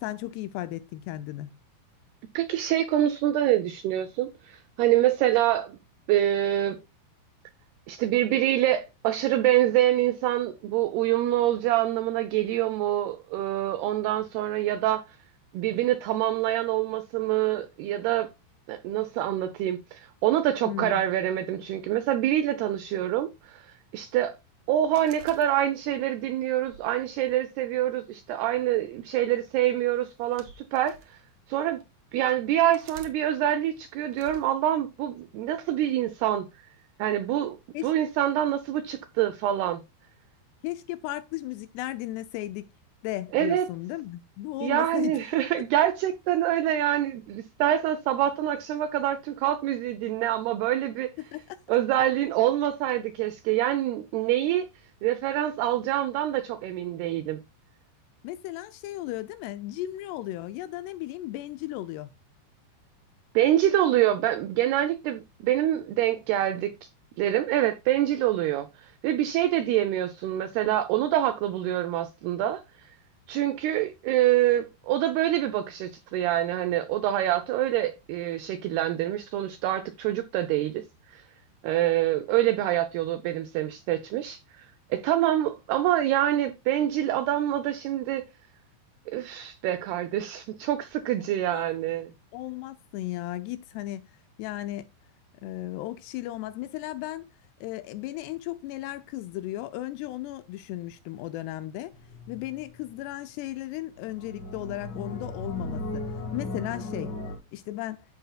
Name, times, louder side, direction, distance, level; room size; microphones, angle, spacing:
voice 1, 0.0-1.6 20.7-21.0 37.7-37.9 40.6-42.7 43.0-45.1 45.5-45.6 51.2-51.6 58.2-62.1 91.2-91.6 92.3-94.0 94.4-94.9 95.4-97.3 97.6-101.9 102.3-107.2 107.5-108.1, left 15 dB, 90° left, 2.3 m, -35 dB
voice 2, 2.3-5.8 6.1-6.8 7.9-15.2 15.5-18.3 18.7-24.4 24.7-31.2 31.5-31.8 32.1-36.5 37.0-37.6 37.8-39.8 43.3-43.7 44.6-51.1 51.7-54.7 55.0-57.4 63.4-66.9 67.2-72.9 73.3-80.8 81.1-81.2 81.6-88.3 89.1-92.1, right 12 dB, 85° right, 2.2 m, -26 dB
sound 1, 25.0-26.0 26.6-27.8 28.8-29.0 30.0-31.1 31.8-31.9 32.7-33.2 34.1-34.5, right 5 dB, 65° right, 1.9 m, -49 dB
sound 2, 101.9-102.8 104.0-107.4, left 2 dB, 55° left, 2.3 m, -36 dB
14.5 x 5.6 x 2.3 m
omnidirectional pair, 5.3 m